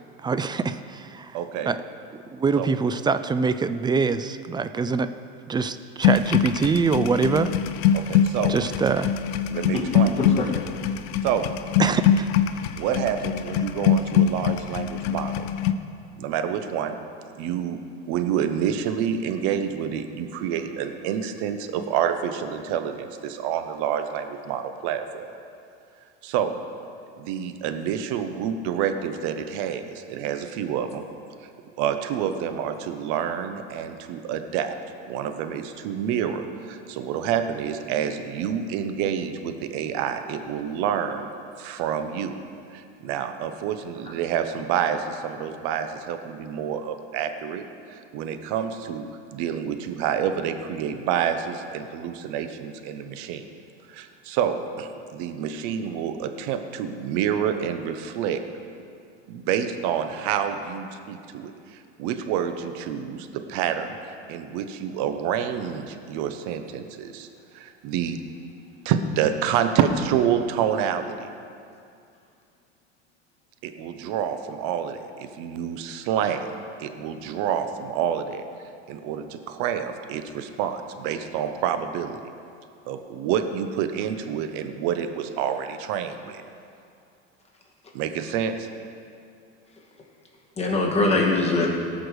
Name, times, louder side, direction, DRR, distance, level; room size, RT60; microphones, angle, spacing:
voice 1, 0.2-1.4 1.7-1.8 2.1-5.1 5.5-7.5 8.5-9.2 11.8-12.3 12.5-12.6, right 5 dB, 15° right, 12 dB, 0.3 m, -24 dB
voice 2, 1.3-1.7 2.6-2.7 7.9-8.5 9.5-10.1 11.2-11.5 12.7-15.5 16.2-17.0 17.4-17.8 18.1-25.3 26.2-26.6 27.2-31.0 31.8-34.8 35.0-41.3 41.6-42.3 42.7-47.6 47.9-53.4 53.9-58.4 59.3-67.3 67.5-68.2 68.8-71.3 73.6-78.4 78.9-82.2 82.9-86.4 87.9-88.7, right 8 dB, 65° right, 8 dB, 1.0 m, -28 dB
sound 1, 6.0-15.7, left 8 dB, 70° left, 0.7 m, -23 dB
voice 3, 9.7-10.5 90.6-91.8, left 2 dB, 20° left, -2 dB, 2.3 m, -23 dB
18.0 x 6.1 x 4.9 m, 2.5 s
supercardioid pair, 105°, 32 cm